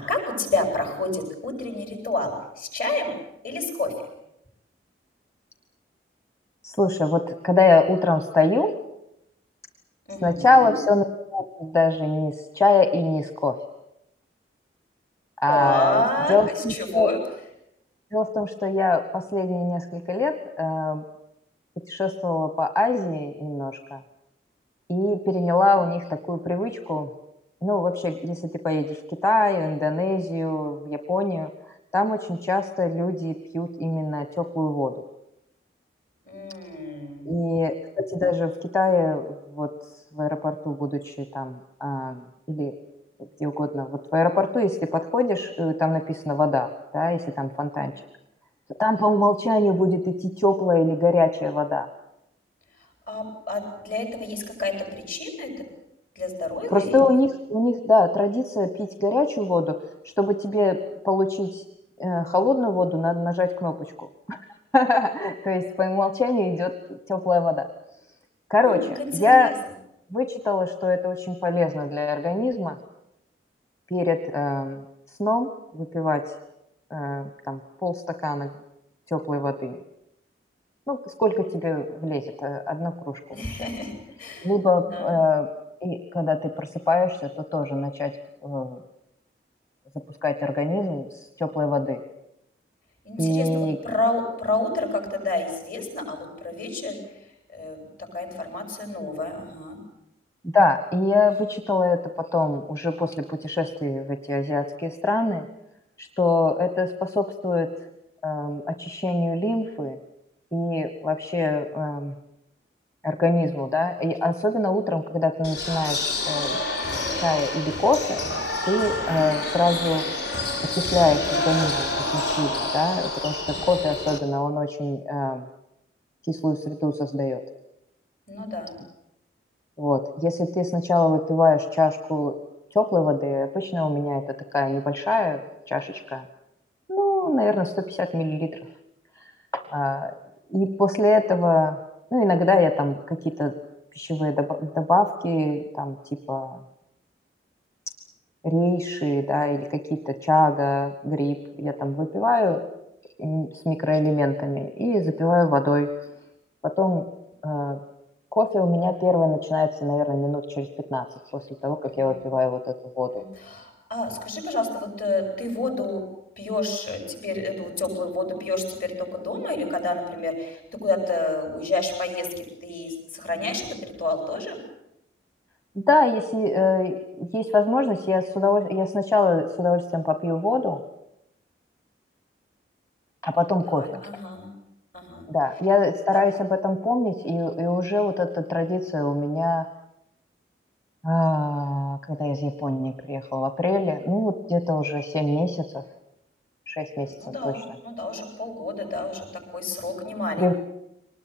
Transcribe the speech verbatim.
Как у тебя проходит утренний ритуал? С чаем или с кофе? Слушай, вот когда я утром встаю, сначала Мгм. все начинается даже не с чая и не с кофе. А, дело Так, в из том, что чего? дело в том, что я последние несколько лет э, путешествовала по Азии немножко и переняла у них такую привычку. Ну, вообще, если ты поедешь в Китай, в Индонезию, в Японию, там очень часто люди пьют именно теплую воду. М, И, кстати, даже в Китае, вот в аэропорту, будучи там, а, или где угодно, вот в аэропорту, если подходишь, э, там написано вода, да, если там фонтанчик, то там по умолчанию будет идти теплая или горячая вода. А, а для этого есть какая-то причина? Это для здоровья Просто у или... них, у них, да, традиция пить горячую воду, чтобы тебе получить э, холодную воду, надо нажать кнопочку. То есть по умолчанию идет теплая вода. М, Короче, как я интересно. вычитала, что это очень полезно для организма перед э, сном выпивать э, там полстакана теплой воды. Ну, сколько тебе влезет, э, одну кружку. А, Либо э, и когда ты просыпаешься, то тоже начать э, запускать организм с теплой воды. Интересно, вот И про, про утро как-то, да, известно, а вот про вечер э, такая информация новая. Ага. да, и я вычитала это потом, уже после путешествий в эти азиатские страны, что это способствует эм, очищению лимфы и вообще эм, организму, да, и особенно утром, когда ты начинаешь э, с чая или кофе, ты э, сразу окисляешь организм очень сильно, да, потому что кофе особенно, он очень э, кислую среду создает. Ну да. Вот, если ты сначала выпиваешь чашку теплой воды, обычно у меня это такая небольшая чашечка, ну, наверное, сто пятьдесят миллилитров. А, И после этого, ну, иногда я там какие-то пищевые доба- добавки, там, типа рейши, да, или какие-то чага, гриб, я там выпиваю м, с микроэлементами и запиваю водой. Потом э, кофе у меня первый начинается, наверное, минут через пятнадцать после того, как я выпиваю вот эту воду. М. А скажи, пожалуйста, вот э, ты воду пьешь э, теперь, эту теплую воду пьешь теперь только дома, или когда, например, ты куда-то уезжаешь в поездки, ты сохраняешь этот ритуал тоже? Да, если э, есть возможность, я, с удоволь- я сначала с удовольствием попью воду, а потом Так, кофе. ага, ага. Да, я стараюсь об этом помнить, и, и уже вот эта традиция у меня, а, когда я из Японии приехала в апреле, ну вот где-то уже семь месяцев, шесть Ну месяцев да, точно. ну да, уже полгода, да, уже такой срок немаленький. При-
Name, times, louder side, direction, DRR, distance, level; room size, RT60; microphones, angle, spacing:
voice 1, 0.0-3.1 3.4-3.9 10.1-10.7 15.5-17.2 36.2-37.3 53.1-55.5 56.2-57.2 68.6-69.5 83.3-85.1 93.0-97.0 97.5-97.9 98.1-99.8 128.3-128.8 161.9-162.3 163.1-166.0 166.4-172.3 172.6-174.6 183.6-184.5 184.9-185.3 186.1-186.2 197.0-199.3 199.5-200.5, left 2 dB, 50° left, 4 dB, 7.7 m, -29 dB
voice 2, 6.6-8.7 10.2-11.1 11.3-13.6 15.4-16.0 16.3-17.1 18.1-21.0 21.9-24.0 24.9-27.1 27.6-31.5 31.9-34.9 37.2-39.7 40.1-42.2 42.5-42.7 43.4-47.9 48.8-51.9 56.7-59.8 60.2-60.8 61.0-61.6 62.0-63.9 64.3-64.4 64.7-66.7 67.1-67.7 68.5-68.8 69.1-69.5 70.1-72.7 73.9-74.8 75.2-75.5 75.7-76.2 76.9-78.5 79.1-79.8 80.9-83.2 83.6-83.7 84.4-85.5 85.8-88.2 88.4-88.8 90.2-91.1 91.4-92.0 93.2-93.8 100.4-105.4 106.0-107.7 108.2-110.0 110.5-112.1 113.0-116.6 117.0-118.2 118.6-120.0 120.7-125.4 126.3-127.4 129.8-132.4 132.7-135.4 135.7-136.2 136.9-138.5 139.5-140.1 140.5-141.8 142.1-143.0 143.4-143.5 143.9-146.0 146.3-146.6 148.4-152.6 153.2-155.9 156.6-157.0 157.4-157.8 158.3-161.1 161.3-163.2 175.8-180.8 183.2-184.0 185.3-189.7 191.0-195.8 196.7-197.1 197.4-197.5 200.4-200.5, left 2 dB, 15° left, 7 dB, 1.1 m, -23 dB
sound 1, 115.4-124.2, left 2 dB, 80° left, 3.7 m, -28 dB
24.0 x 20.0 x 8.8 m, 0.80 s
head